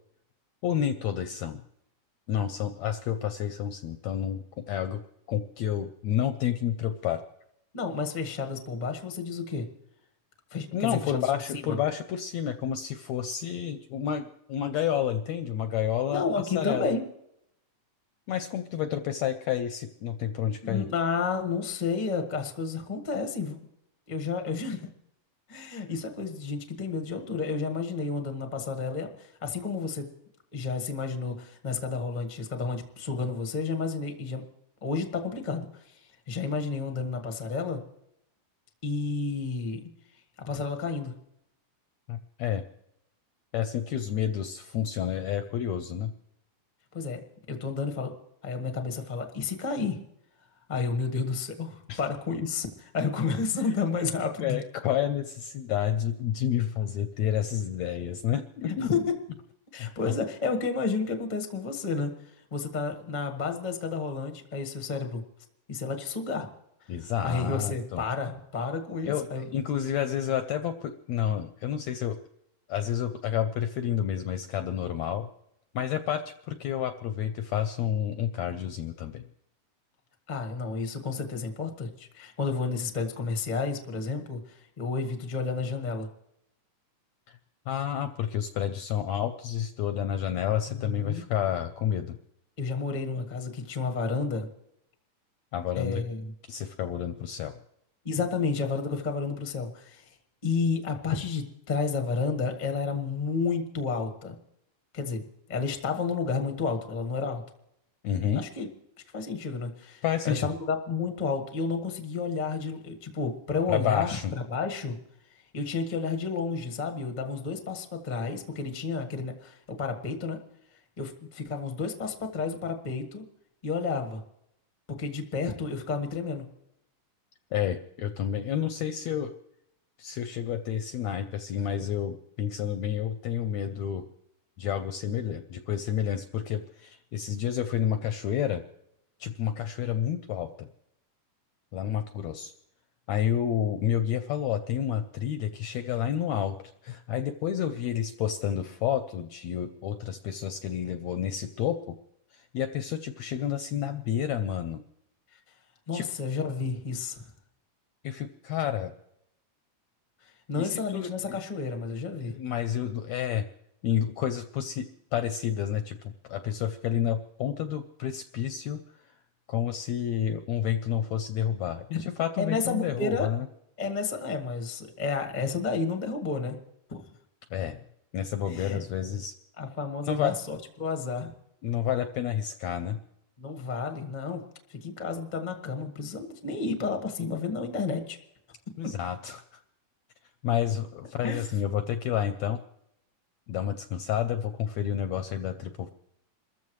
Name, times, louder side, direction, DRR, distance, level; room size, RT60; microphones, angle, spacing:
voice 1, 0.6-1.6 2.3-5.0 5.3-7.2 10.7-16.9 18.3-20.9 42.1-42.6 43.5-46.1 51.9-52.0 54.4-58.9 59.8-59.9 66.9-68.0 69.0-72.2 72.7-75.3 75.7-79.2 87.7-92.2 95.5-96.0 96.5-97.6 108.0-108.4 110.0-110.5 113.7-114.3 127.5-129.3 130.0-134.1 134.6-138.6 139.2-140.7 141.7-142.5 143.1-152.0 152.3-154.8 155.9-156.1 158.0-158.9 160.6-161.4 162.3-163.4 163.8-166.0 166.3-168.8 169.5-173.5 177.5-177.8 178.1-179.3 180.0-180.3 181.6-183.0 188.8-189.4 190.4-192.6 193.5-195.9, left 10 dB, 80° left, 9 dB, 1.6 m, -30 dB
voice 2, 7.7-9.7 10.5-11.2 11.5-11.8 16.1-17.0 20.6-23.6 24.1-24.9 25.5-30.1 30.5-34.4 34.8-37.8 38.8-39.8 40.5-41.1 46.9-47.2 47.5-48.1 48.4-50.0 50.7-54.6 58.7-59.0 59.7-62.1 62.5-65.2 65.7-66.5 67.2-69.5 80.3-86.1 90.7-91.3 92.6-94.5 95.7-96.3 98.0-100.1 100.4-104.3 104.9-105.2 105.5-107.4 108.3-108.7 109.1-114.2 114.5-115.0 115.5-120.4 121.0-123.2 123.6-124.2 124.9-126.5 155.9-157.2 160.2-162.4 171.9-172.0 172.4-173.3 173.8-176.6 176.9-177.0 178.5-178.8 179.6-181.3 183.4-184.4 184.7-188.2 188.8-188.9 191.2-191.5, left 4 dB, 55° left, 6 dB, 0.4 m, -31 dB
27.5 x 14.5 x 3.2 m, 0.79 s
omnidirectional pair, 3.8 m